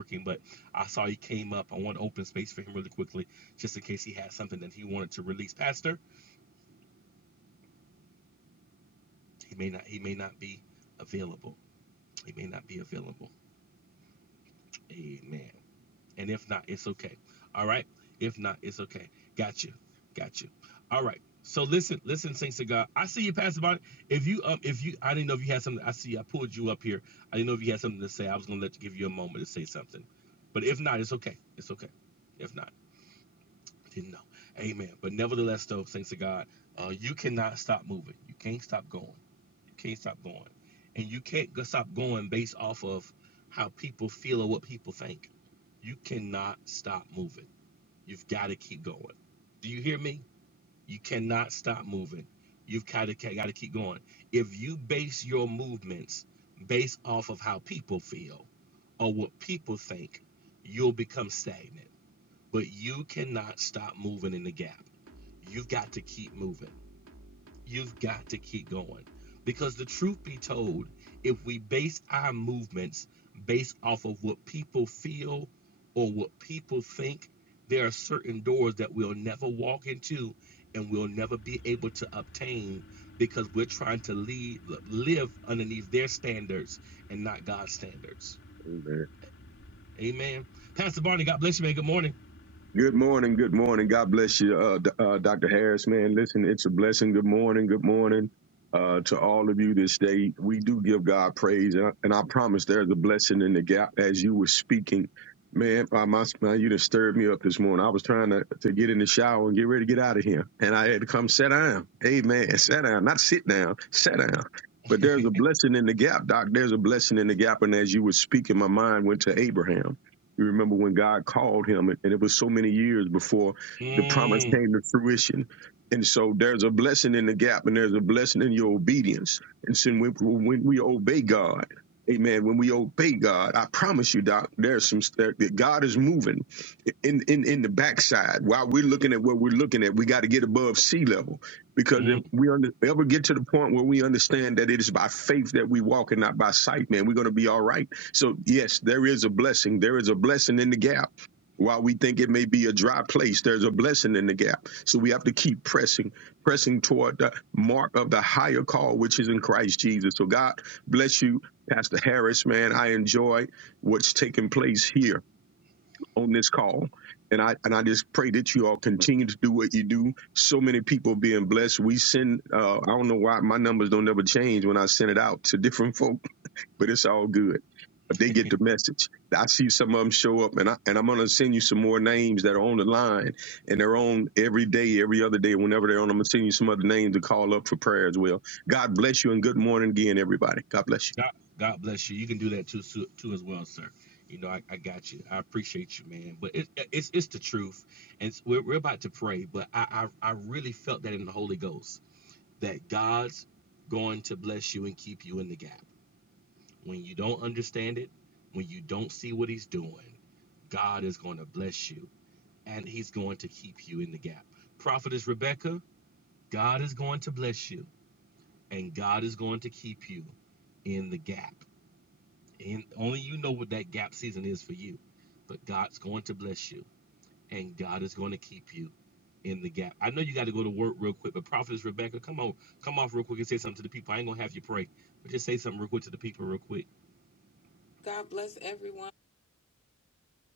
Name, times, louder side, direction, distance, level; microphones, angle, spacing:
voice 1, 0.0-3.2 3.6-6.0 9.5-10.6 11.1-11.5 12.2-13.1 14.9-15.5 16.2-17.1 17.5-17.8 18.2-19.1 19.4-19.7 20.2-21.2 21.4-27.0 27.3-30.0 30.5-31.9 32.4-32.7 33.9-36.4 36.8-38.1 38.4-39.1 39.8-40.4 40.9-43.1 43.5-45.2 45.8-47.5 48.1-49.1 49.6-50.2 50.9-52.3 52.7-54.0 54.3-56.2 56.6-58.4 59.0-60.1 60.6-61.8 62.5-64.8 65.4-66.7 67.7-69.0 69.5-70.9 71.2-73.0 73.3-75.5 76.0-77.2 77.7-80.3 80.7-82.8 83.2-86.8 87.1-88.4 90.0-90.4 90.8-92.1 114.8-114.9 123.8-124.6 142.0-142.2 191.2-191.3 191.6-193.9 194.3-202.0 202.6-203.4 203.9-205.8 206.8-208.1 208.5-210.1 210.7-212.1 212.7-214.4 214.8-215.8 216.5-217.9 218.7-220.3 220.8-221.5 222.6-225.0 225.5-226.8 227.5-228.9 229.4-232.5 232.8-234.9 235.2-236.8, right 3 dB, 45° right, 1.1 m, -33 dB
sound 1, 65.1-71.5, right 1 dB, 80° right, 2.2 m, -53 dB
sound 2, 80.3-94.4, left 1 dB, 55° left, 2.9 m, -52 dB
voice 2, 88.6-89.1 92.7-98.3 98.7-105.2 105.5-114.6 114.9-120.0 120.4-131.7 132.1-136.7 137.0-151.3 151.6-161.4 161.7-165.2 166.2-176.2 176.6-177.6 178.1-191.1, right 6 dB, 60° right, 0.4 m, -24 dB
voice 3, 238.0-239.1, left 3 dB, 30° left, 3.5 m, -38 dB
head